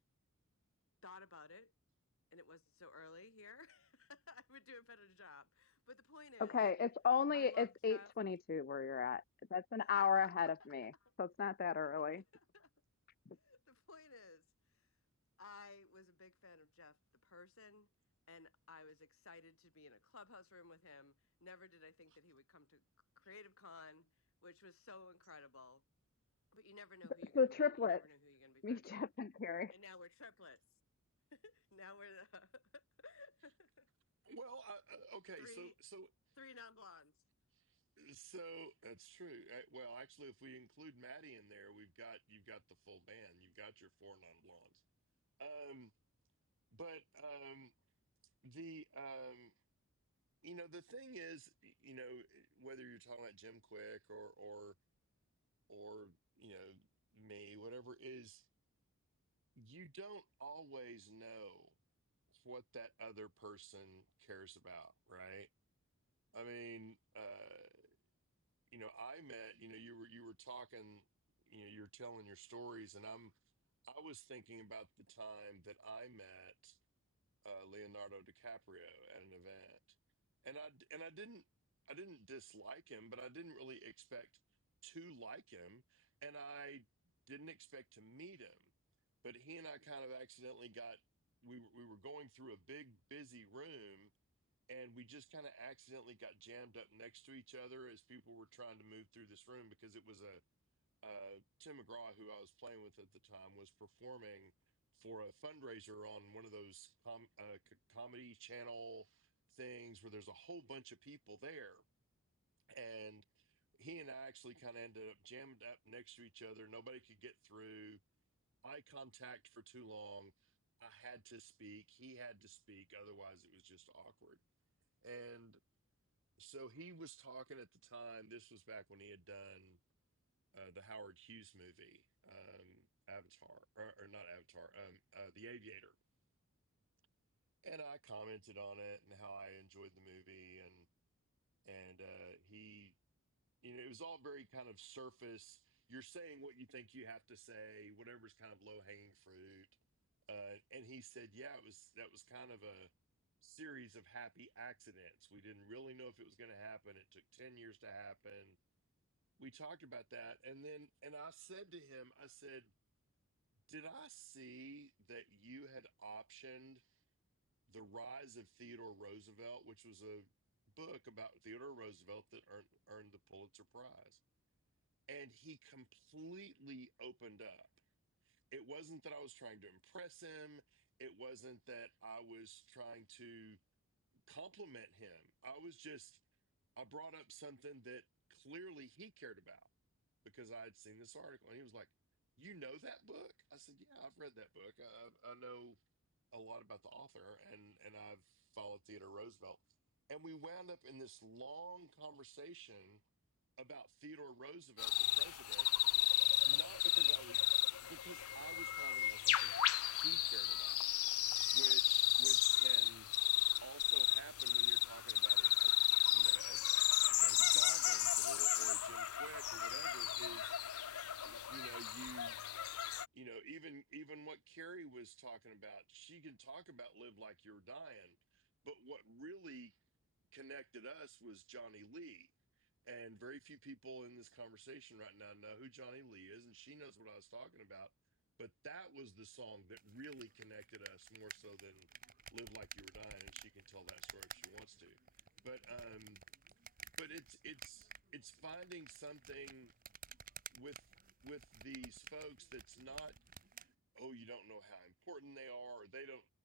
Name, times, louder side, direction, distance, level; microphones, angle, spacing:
voice 1, 1.0-1.7 2.3-6.6 7.3-8.1 9.9-10.9 12.1-12.7 13.4-14.4 15.4-17.0 17.2-17.9 18.3-22.8 23.2-24.1 24.4-25.8 26.5-29.0 29.7-30.6 31.3-33.9 35.4-35.7 36.4-37.1, left 4 dB, 65° left, 7.0 m, -57 dB
voice 2, 6.4-9.2 9.5-10.9 11.2-12.2 27.3-28.0 28.6-29.7, left 6 dB, 45° left, 0.5 m, -35 dB
voice 3, 34.2-36.1 38.0-44.7 45.4-45.9 46.7-47.7 48.4-49.5 50.4-54.7 55.7-56.8 57.1-58.5 59.6-61.7 62.3-65.5 66.3-68.0 68.7-71.0 71.5-73.3 73.8-76.8 77.4-79.8 80.4-81.4 81.9-84.3 84.8-86.9 87.3-88.6 89.2-91.0 91.4-94.1 94.7-100.4 101.0-104.5 105.0-109.2 109.5-111.8 112.7-113.2 113.8-118.0 118.6-120.3 120.8-124.4 125.0-125.6 126.4-129.8 130.5-135.9 137.6-140.9 141.6-142.9 143.6-145.6 145.9-149.7 150.3-152.9 153.4-158.6 159.4-162.7 163.7-166.8 167.7-170.3 170.8-174.2 175.1-177.7 178.5-183.6 184.3-186.2 186.8-189.6 190.3-191.9 192.4-195.8 196.3-199.6 200.1-203.0 203.6-205.7 206.4-207.4 207.7-209.5 209.9-211.0 211.5-213.1 213.6-215.8 216.0-216.6 217.1-220.6 221.2-222.4 223.1-229.7 230.3-232.3 232.8-237.9 238.4-241.9 242.3-245.0 245.4-246.2 247.0-249.7 250.5-250.9 251.2-253.1 253.9-256.3, right 3 dB, 65° right, 2.9 m, -52 dB
sound 1, 204.8-223.1, left 16 dB, 85° left, 0.8 m, -34 dB
sound 2, 239.7-253.7, right 8 dB, 40° right, 2.5 m, -55 dB
head